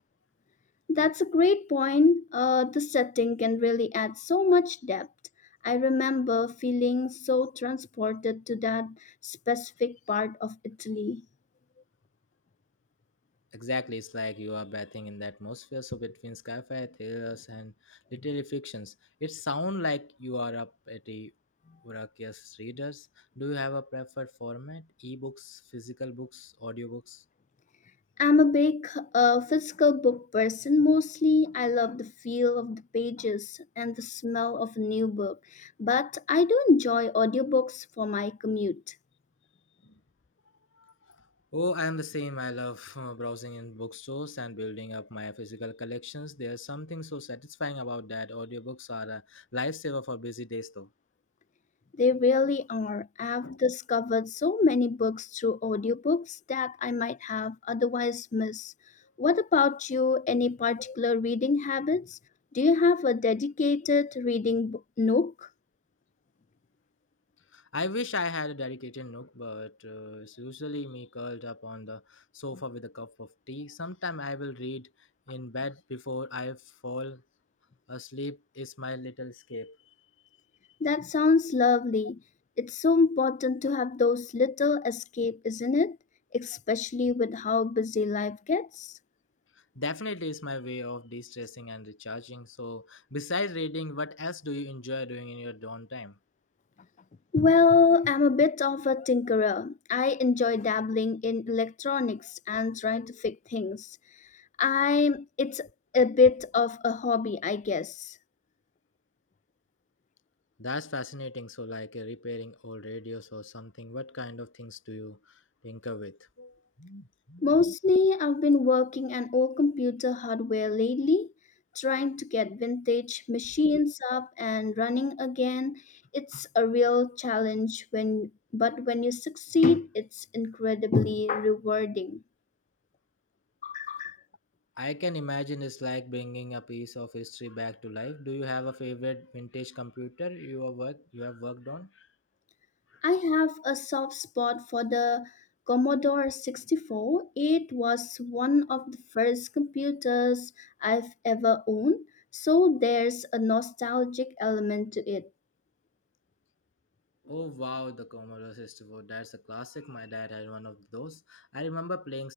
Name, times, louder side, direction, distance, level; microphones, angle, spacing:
voice 1, 0.9-5.1 5.6-11.2 28.2-39.0 52.0-62.2 62.5-65.5 80.8-82.2 82.6-86.0 86.3-89.0 97.3-105.7 105.9-108.2 117.4-121.3 121.7-132.2 133.6-134.2 143.0-152.1 152.3-155.3, left 4 dB, 35° left, 0.4 m, -26 dB
voice 2, 13.5-18.9 19.2-21.3 21.8-23.1 23.4-27.2 39.8-39.9 40.8-41.2 41.5-50.9 53.4-53.6 67.5-74.9 75.3-77.2 77.9-79.8 89.7-96.1 110.6-115.2 115.6-117.5 123.7-123.8 134.8-142.1 157.2-162.3, left 2 dB, 60° left, 4.8 m, -36 dB
head